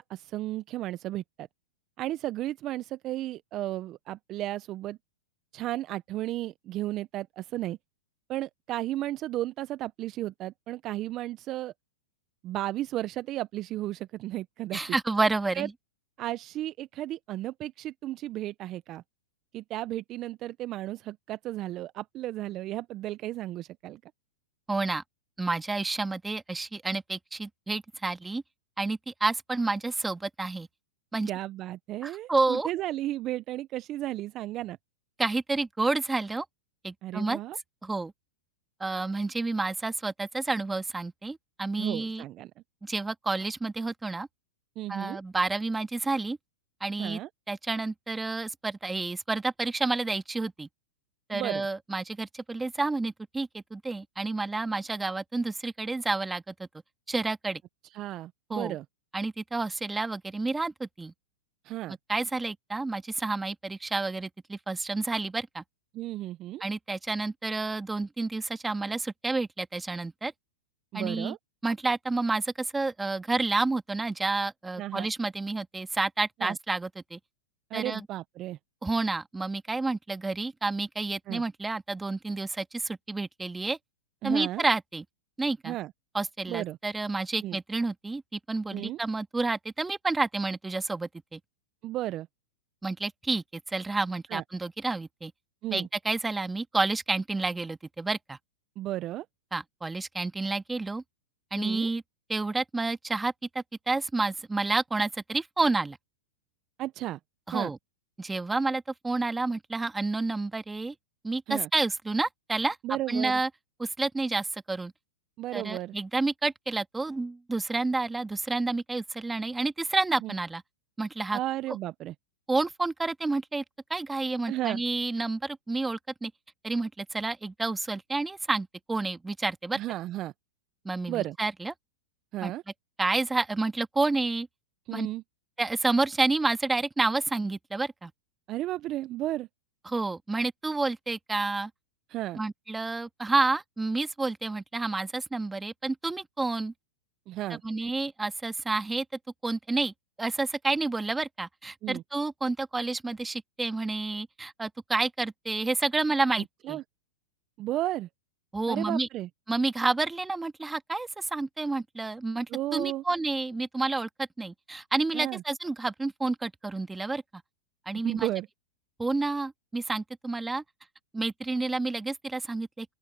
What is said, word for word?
असंख्य माणसं भेटतात आणि सगळीच माणसं काही अ, आपल्यासोबत छान आठवणी घेऊन येतात असं नाही. पण काही माणसं दोन तासात आपलीशी होतात, पण काही माणसं बावीस वर्षातही आपलीशी होऊ शकत नाहीत कदाचित. बरोबर तर आहे. अशी एखादी अनपेक्षित तुमची भेट आहे का? की त्या भेटीनंतर ते माणूस हक्काचं झालं, आपलं झालं, याबद्दल काही सांगू शकाल का? हो ना. माझ्या आयुष्यामध्ये अशी अनपेक्षित भेट झाली आणि ती आज पण माझ्या सोबत आहे. म्हणजे क्या बात है! हो, कुठे झाली ही भेट आणि कशी झाली सांगा ना? काहीतरी गोड झालं अरे वाह! एकदमच. हो. अ, म्हणजे मी माझा स्वतःचाच अनुभव सांगते. हो, आम्ही सांगा ना. जेव्हा कॉलेजमध्ये होतो ना, हं, हं. अ, बारावी माझी झाली आणि हां. त्याच्यानंतर अ, स्पर्धा हे स्पर्धा परीक्षा मला द्यायची होती. तर बरं. अ, माझे घरचे बोलले, "जा म्हणे तू ठीक आहे, तू दे." आणि मला माझ्या गावातून दुसरीकडे जावं लागत होतं, शहराकडे. अच्छा. हो. बरं. आणि तिथं हॉस्टेलला वगैरे मी राहत होती. हां. मग काय झालं एकदा माझी सहामाही परीक्षा वगैरे तिथली फर्स्ट टर्म झाली बरं का. हं, हं, हं. आणि त्याच्यानंतर अ, दोन तीन दिवसाच्या आम्हाला सुट्ट्या भेटल्या त्याच्यानंतर आणि बरं. म्हटलं आता मग माझं कसं अ, घर लांब होतं ना, ज्या अ, हां, हां. कॉलेजमध्ये मी होते सात आठ हां. तास लागत होते. तर अरे अ, बापरे! हो ना. मग मी काय म्हटलं घरी का मी काही येत नाही हां. म्हटलं आता दोन तीन दिवसाची सुट्टी भेटलेली आहे, तर मी हां. इथं राहते, नाही का, हां. हॉस्टेललाच. बरं. तर अ, माझी एक हं. मैत्रीण होती, ती पण बोलली हं. का "मग तू राहते तर मी पण राहते म्हणे तुझ्यासोबत इथे." बरं. म्हटलं ठीक आहे, चल राहा म्हटलं हां. आपण दोघी राहू इथे. मग हं. एकदा काय झालं आम्ही कॉलेज कॅन्टीनला गेलो तिथे बरं का. बरं. हां, कॉलेज कॅन्टीनला गेलो हं. आणि तेवढ्यात मग चहा पिता-पिताच माझ मला कोणाचा तरी फोन आला. अच्छा. हां. हो. जेव्हा मला तो फोन आला म्हटलं हा अननोन नंबर आहे. मी कसं हां. काय उचलू ना त्याला? आपण बरोबर. अ, उचलत नाही जास्त करून. तर अ, बरोबर. एकदा मी कट केला तो. दुसऱ्यांदा आला, दुसऱ्यांदा मी काही उचलला नाही आणि तिसऱ्यांदा हं. पण आला. म्हटलं हा अरे को बापरे! कोण फोन करत आहे म्हटलं, इतकं काय घाई आहे म्हटलं हां. आणि नंबर मी ओळखत नाही. तरी म्हटलं चला एकदा उचलते आणि सांगते कोण आहे विचारते बरं का. हां, हां. मग मी बरं. विचारलं. हां. म्हटलं काय झा म्हटलं कोण आहे? म्हण हं. त्या समोरच्यानी माझं डायरेक्ट नावच सांगितलं बरं का. अरे बापरे! बरं. हो, म्हणे "तू बोलते का?" हां. म्हटलं, "हां, मीच बोलते." म्हटलं, "हा माझाच नंबर आहे, पण तुम्ही कोण?" तर हां. म्हणे, "असं-असं आहे, तर तू कोणत्या" नाही, असं-असं काही नाही बोलला बरं का. "तर हं. तू कोणत्या कॉलेजमध्ये शिकते?" म्हणे, "अ, तू काय करते?" हे सगळं मला माहिती अच्छा. आहे. बरं. हो, अरे मग मी बापरे! मग मी घाबरले ना, म्हटलं हा काय असं सांगतोय म्हटलं. म्हटलं, "तुम्ही हो. कोण आहे? मी तुम्हाला ओळखत नाही." आणि मी लगेच हां. अजून घाबरून फोन कट करून दिला बरं का. आणि मी माझ्या बरं. हो ना, मी सांगते तुम्हाला मैत्रिणीला मी लगेच तिला सांगितले,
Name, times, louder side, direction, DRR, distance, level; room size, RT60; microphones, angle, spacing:
voice 1, 0.0-1.5 2.0-5.0 5.5-7.8 8.3-11.7 12.4-15.0 15.5-15.7 16.2-19.0 19.5-24.0 31.2-34.8 37.0-37.6 41.8-42.5 44.8-45.2 47.0-47.3 51.3-51.7 57.9-58.8 61.6-62.0 65.9-66.6 70.9-71.4 74.8-75.1 76.4-76.6 77.7-78.6 81.3-81.4 84.2-84.6 85.6-85.9 86.5-86.8 87.4-87.6 88.7-89.0 91.8-92.3 94.3-94.4 95.6-95.9 98.8-99.3 101.5-101.9 106.8-107.2 107.5-107.7 111.5-111.7 112.8-113.4 115.4-115.9 120.2-120.3 121.3-122.1 124.5-124.8 129.8-130.3 131.1-131.4 132.3-132.6 134.9-135.2 138.5-139.5 142.1-142.4 147.3-147.6 151.8-152.0 156.4-156.8 157.6-158.1 158.7-159.3 162.5-163.0 165.1-165.4 168.0-168.5, right 14 dB, 35° right, 0.6 m, -34 dB
voice 2, 14.7-15.7 24.7-25.0 25.4-28.4 28.8-30.7 31.1-31.3 32.0-32.7 35.2-36.4 36.8-37.4 37.8-38.1 38.8-42.2 42.8-44.3 44.9-46.4 46.8-47.2 47.5-50.7 51.3-56.7 57.1-57.6 58.5-58.8 59.1-61.1 61.9-65.6 66.6-70.3 70.9-71.3 71.6-77.2 77.7-78.0 78.8-83.8 84.2-85.0 85.4-85.7 86.1-91.4 92.8-95.3 95.7-98.4 99.5-101.0 101.5-102.0 102.3-106.0 107.5-107.8 108.2-110.9 111.2-112.8 113.1-113.5 113.8-114.9 115.5-120.6 121.0-121.4 122.5-123.6 123.9-126.3 126.6-129.8 130.8-131.7 132.4-132.5 133.0-134.5 134.9-135.1 135.6-138.1 139.9-141.7 142.3-146.7 147.6-149.0 149.4-156.8 158.5-159.1 159.5-162.5 162.7-167.2 167.8-168.3 169.0-170.6 171.1-172.9, right 3 dB, 10° right, 1.7 m, -30 dB
open air
hypercardioid pair, 130°, 0 cm